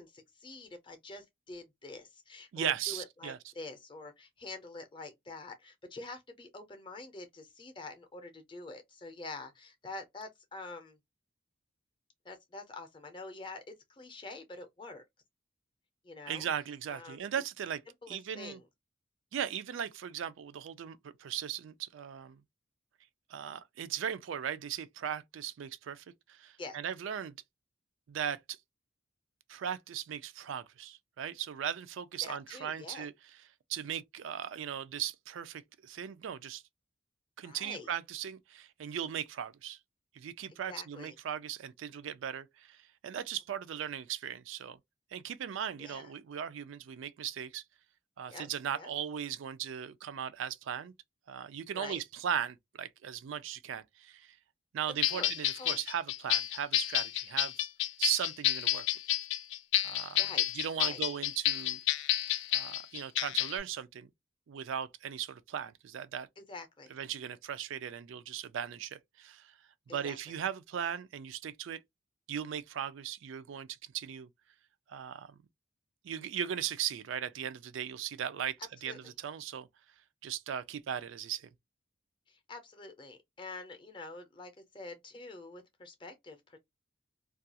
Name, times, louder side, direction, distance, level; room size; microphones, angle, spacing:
voice 1, 0.0-11.0 12.2-13.6 13.9-15.0 16.0-16.5 16.9-17.3 18.0-18.7 26.6-26.8 32.2-33.1 37.4-37.9 40.5-41.2 45.8-46.1 48.3-48.5 48.7-48.9 51.7-52.0 55.1-55.3 55.6-55.8 60.2-60.4 60.8-61.0 66.4-66.9 69.9-70.2 78.9-79.1 82.3-86.6, left 3 dB, 25° left, 0.6 m, -46 dB
voice 2, 2.5-3.4 16.3-17.8 18.1-18.6 19.3-22.4 23.3-27.3 28.1-28.6 29.5-33.1 33.7-36.6 37.4-39.8 40.1-44.8 45.1-47.6 48.2-50.9 51.3-54.4 54.7-57.7 58.0-58.8 59.8-60.2 60.5-61.8 62.5-64.1 64.5-66.3 66.9-69.5 69.9-71.8 72.3-73.7 73.9-74.3 74.9-75.3 76.0-79.7 80.2-81.5, right 9 dB, 80° right, 0.3 m, -38 dB
sound 1, 55.0-63.6, left 13 dB, 70° left, 0.3 m, -30 dB
2.4 x 2.3 x 2.7 m
head